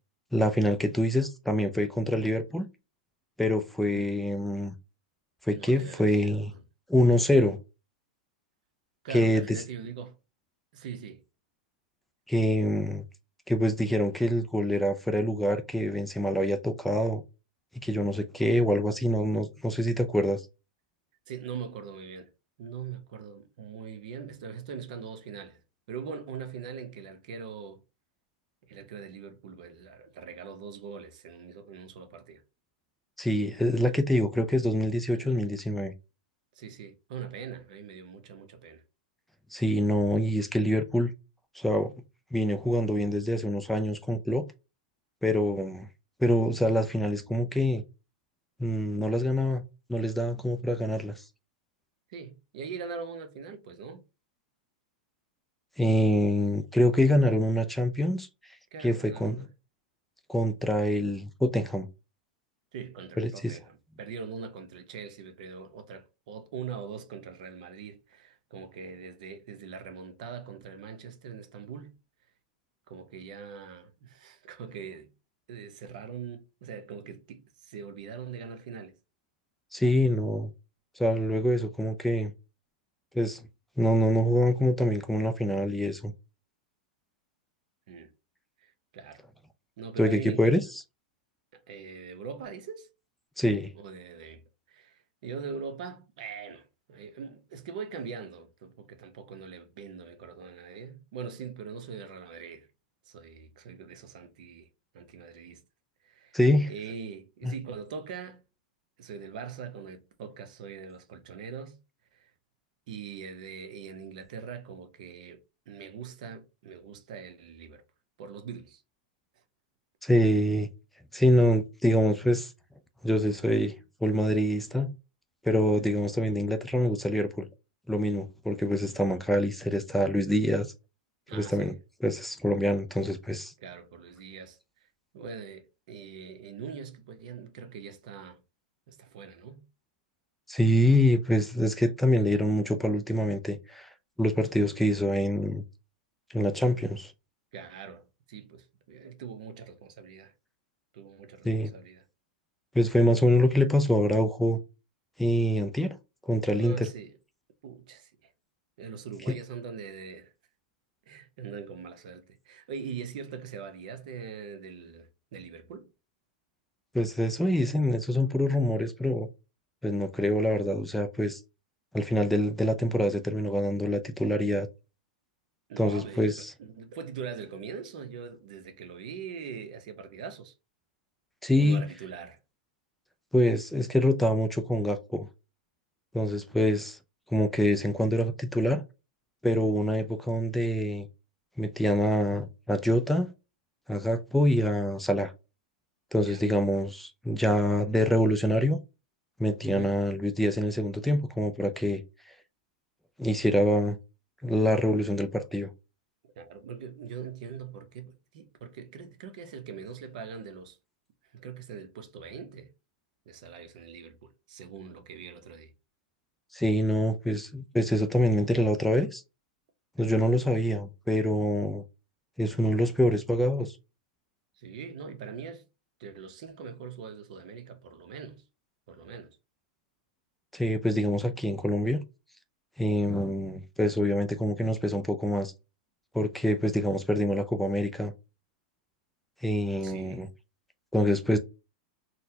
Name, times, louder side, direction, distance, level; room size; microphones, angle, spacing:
voice 1, 0.3-2.7 3.4-4.7 5.5-6.5 6.9-7.6 9.1-9.6 12.3-13.0 13.5-17.2 17.8-20.4 33.2-35.9 39.5-41.1 41.5-41.9 42.3-44.4 45.2-45.9 46.2-47.8 48.6-49.6 49.9-51.1 55.8-58.3 58.8-59.5 60.3-61.9 63.2-63.6 79.7-80.5 81.0-82.3 83.1-83.4 83.8-86.1 90.0-90.6 93.4-93.7 106.3-106.7 107.4-107.5 120.0-120.7 121.1-122.5 123.0-123.7 124.0-124.9 125.4-127.5 127.9-130.7 131.3-131.7 132.0-133.5 140.5-143.9 144.2-145.6 146.3-147.1 151.4-151.7 152.7-154.6 155.2-155.9 156.3-156.8 166.9-169.3 169.8-171.4 171.9-174.7 175.8-176.5 181.4-181.8 183.3-185.3 186.1-187.0 187.3-188.8 189.4-191.1 191.6-193.3 193.9-195.3 196.1-198.8 199.4-202.0 203.2-204.0 204.4-205.7 216.5-219.2 220.0-221.8 222.4-223.8 230.5-232.0 232.8-235.5 236.1-238.1 239.4-240.3 240.9-241.4, equal, 5° left, 0.3 m, -25 dB
voice 2, 5.5-6.6 9.0-10.1 10.7-11.2 21.3-22.3 22.6-25.6 25.9-27.8 28.7-32.4 35.1-35.4 36.5-38.8 52.1-54.0 58.7-59.5 62.7-71.9 72.9-75.1 75.5-78.9 87.9-88.1 88.6-89.2 89.8-90.6 91.5-92.9 93.7-94.4 94.7-102.7 103.0-104.7 104.9-105.6 106.0-108.4 109.0-111.8 112.1-112.3 112.9-117.8 118.2-118.8 125.8-125.9 131.3-131.7 133.6-134.6 135.1-138.4 138.9-139.7 147.5-150.3 150.9-152.0 156.4-157.2 157.6-158.3 158.8-160.3 161.1-165.9 175.7-180.5 181.6-182.4 196.2-196.4 199.6-200.0 206.4-210.8 211.3-212.7 213.3-215.7 220.0-220.4 224.6-225.6 226.0-228.4 228.9-229.4 239.8-240.2, right 6 dB, 65° right, 0.8 m, -42 dB
4.1 x 2.2 x 2.7 m
supercardioid pair, 140°, 5 cm